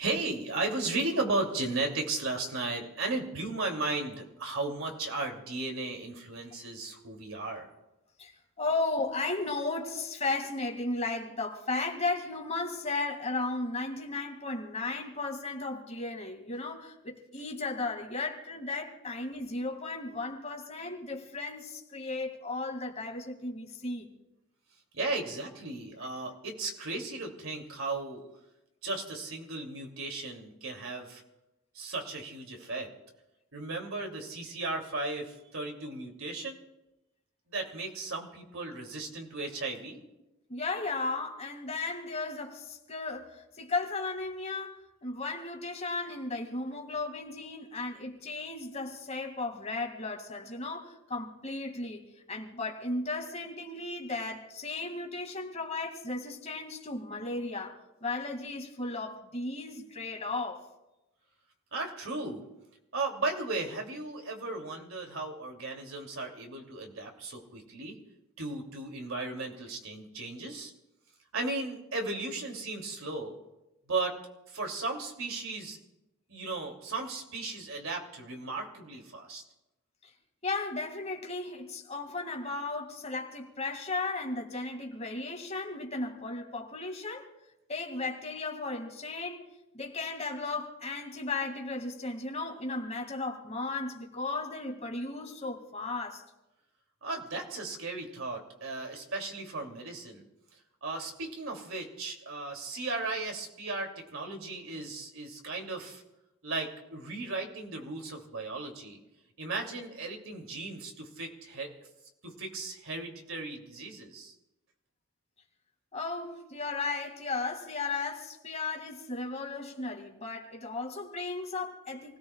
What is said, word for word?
Hey, I was reading about genetics last night and it blew my mind how much our D N A influences who we are. Oh, I know it's fascinating. Like the fact that humans share around ninety-nine point nine percent of D N A, you know, with each other. Yet that tiny zero point one percent difference create all the diversity we see. Yeah, exactly. Uh, it's crazy to think how just a single mutation can have such a huge effect. Remember the C C R five thirty-two mutation that makes some people resistant to H I V? Yeah, yeah. And then there's a sickle sickle cell anemia, one mutation in the hemoglobin gene, and it changed the shape of red blood cells, you know, completely. And but interestingly, that same mutation provides resistance to malaria. Biology is full of these trade-off. Ah, true. Uh, by the way, have you ever wondered how organisms are able to adapt so quickly to, to environmental sta- changes? I mean, evolution seems slow, but for some species, you know, some species adapt remarkably fast. Yeah, definitely. It's often about selective pressure and the genetic variation within a pol- population. Take bacteria for instance, they can develop antibiotic resistance, you know, in a matter of months because they reproduce so fast. Ah, that's a scary thought, uh, especially for medicine. Uh, speaking of which, uh, CRISPR technology is is kind of like rewriting the rules of biology. Imagine editing genes to fix he- to fix hereditary diseases. Oh, you're right. Yes, C R S P R is revolutionary, but it also brings up ethical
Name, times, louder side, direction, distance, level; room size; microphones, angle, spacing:
voice 1, 0.0-7.7 24.9-28.2 28.8-31.2 31.7-32.9 33.5-36.6 37.5-40.0 61.7-62.4 62.9-68.0 68.4-70.7 71.3-73.4 73.9-74.2 74.5-75.8 76.3-79.4 97.0-100.2 100.8-106.0 106.4-109.0 109.4-111.9 112.2-114.3, right 3 dB, 85° right, 2.9 m, -35 dB
voice 2, 8.2-24.1 40.5-57.8 58.0-60.6 80.4-87.3 87.7-96.2 115.9-122.2, left 3 dB, 35° left, 2.4 m, -35 dB
28.0 x 17.5 x 2.4 m
head